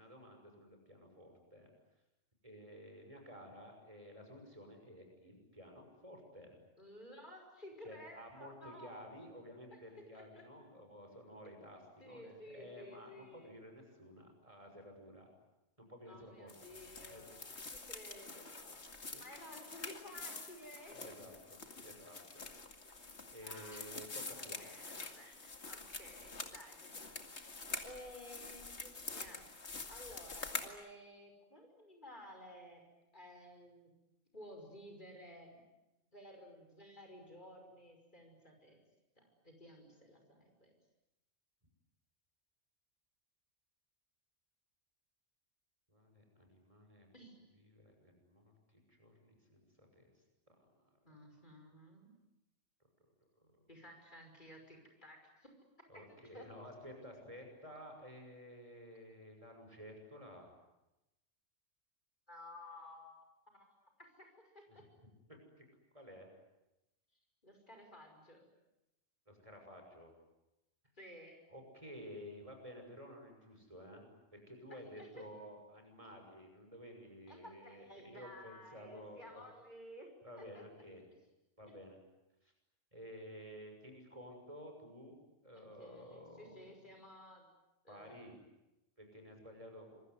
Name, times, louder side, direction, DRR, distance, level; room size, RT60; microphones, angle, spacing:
voice 1, 0.0-1.7 2.4-6.6 7.8-15.3 15.8-16.5 17.1-17.4 19.1-19.2 20.9-22.5 23.3-24.7 45.9-47.1 47.7-50.1 50.5-50.8 51.1-51.2 53.4-53.6 55.9-60.5 64.7-64.8 65.3-65.6 65.9-66.3 69.3-70.1 71.5-79.4 80.2-81.1 81.6-82.0 82.4-82.5 82.9-85.2 85.4-86.9 87.9-88.4 89.0-90.0, equal, 25° right, 3 dB, 6.4 m, -53 dB
voice 2, 6.8-9.1 9.7-9.8 10.1-10.4 12.0-13.5 16.1-21.2 23.4-23.8 24.3-27.3 27.8-29.5 29.9-32.8 33.1-33.9 34.3-35.6 36.1-38.8 39.2-40.7 47.1-47.4 51.0-52.1 53.7-55.5 55.9-56.5 62.3-63.2 63.5-63.7 64.0-64.8 67.4-68.5 71.0-71.4 75.0-75.2 77.3-80.6 85.6-87.5 87.8-88.3, left 1 dB, 40° left, 3 dB, 5.9 m, -55 dB
sound 1, 16.5-30.7, left 3 dB, 60° left, 2.6 m, -47 dB
27.0 x 23.0 x 9.5 m, 0.95 s
omnidirectional pair, 1.3 m